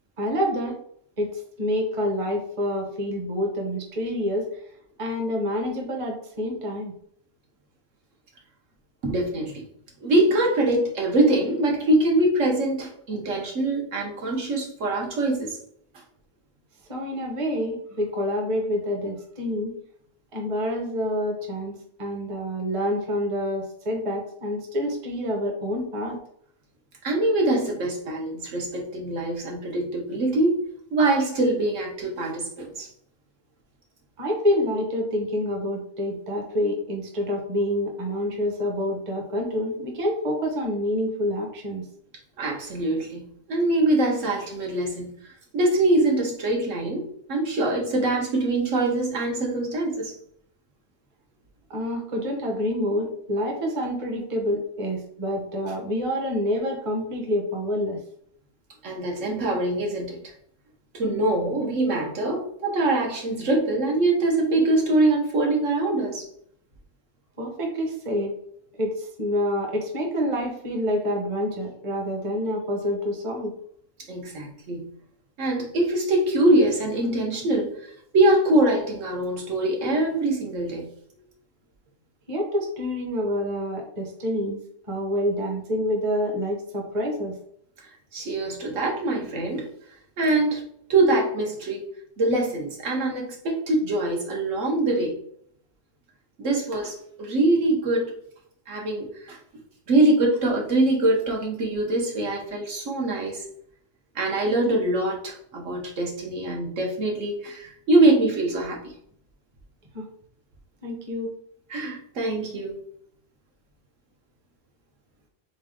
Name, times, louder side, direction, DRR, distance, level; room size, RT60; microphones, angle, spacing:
voice 1, 0.2-0.8 1.2-4.5 5.0-6.9 16.9-19.8 20.3-26.2 34.2-41.9 51.7-58.0 67.4-68.4 68.8-73.5 82.3-84.6 84.9-87.4 109.9-110.0 110.8-111.4, equal, 30° right, 1 dB, 0.8 m, -27 dB
voice 2, 9.0-9.6 10.0-15.6 27.0-30.6 30.9-32.9 42.4-43.2 43.5-50.1 58.8-60.2 60.9-66.3 74.1-74.9 75.4-80.9 88.1-89.7 90.2-90.6 90.9-91.8 92.2-95.2 96.4-98.1 98.7-99.4 99.9-103.4 104.1-108.9 111.7-112.7, right 2 dB, 80° right, 0 dB, 1.4 m, -23 dB
3.7 x 3.4 x 3.7 m, 0.66 s
omnidirectional pair, 1.3 m